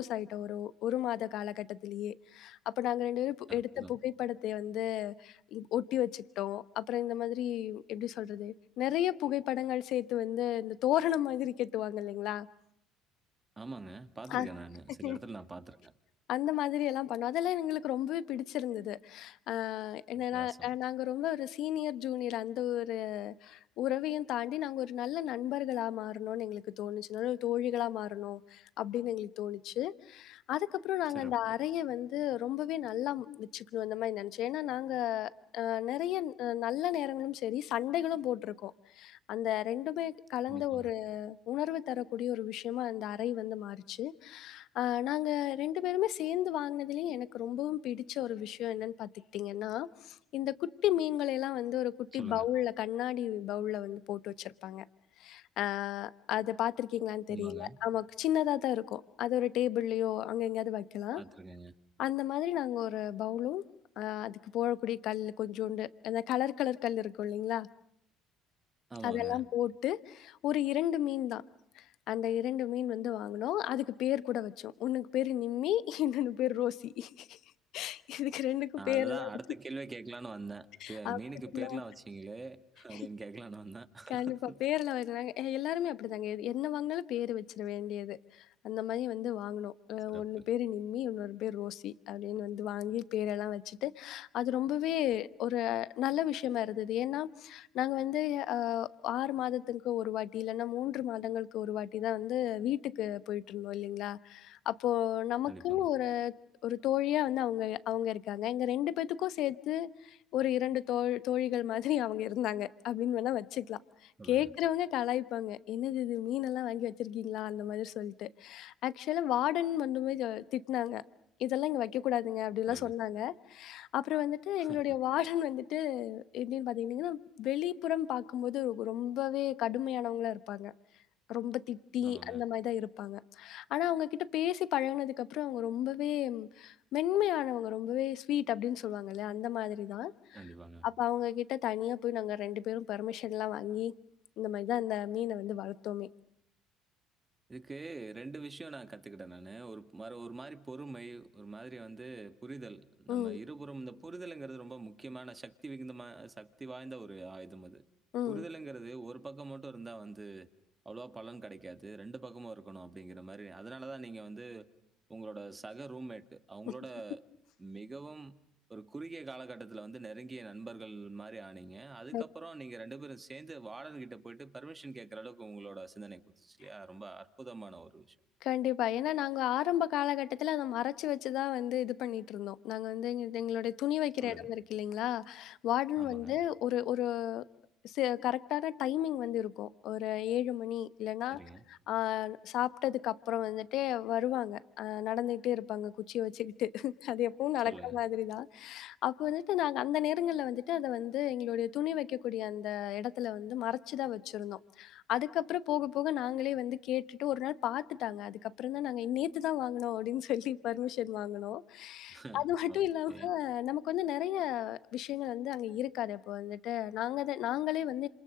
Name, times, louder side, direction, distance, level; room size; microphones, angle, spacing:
voice 1, 0.0-12.5 14.3-14.5 15.0-15.2 16.3-54.8 55.2-61.2 62.0-63.6 64.0-67.7 69.0-71.4 71.7-77.4 77.7-79.3 80.8-81.2 81.5-81.8 82.9-83.0 84.1-106.3 106.6-121.0 121.4-130.7 131.3-140.4 140.8-143.9 144.4-146.1 153.1-153.4 158.1-158.4 172.1-172.2 178.4-187.4 187.8-191.4 191.7-218.1, left 12 dB, 65° left, 1.0 m, -33 dB
voice 2, 3.5-4.0 13.6-15.9 20.1-20.7 31.1-31.3 40.5-40.9 52.1-52.5 57.3-57.8 61.1-61.7 68.9-69.4 78.8-84.6 90.1-90.5 105.5-105.9 114.2-114.5 122.7-122.9 124.6-124.8 132.0-132.4 140.3-140.9 147.5-157.8 158.3-160.5 160.9-164.7 165.1-167.2 167.6-168.4 168.7-178.2 184.2-184.5 186.0-186.4 191.3-191.7 197.6-198.0 212.1-212.8 213.1-213.3, right 3 dB, 25° right, 2.0 m, -45 dB
27.5 x 27.0 x 6.5 m
supercardioid pair, 75°, 0 cm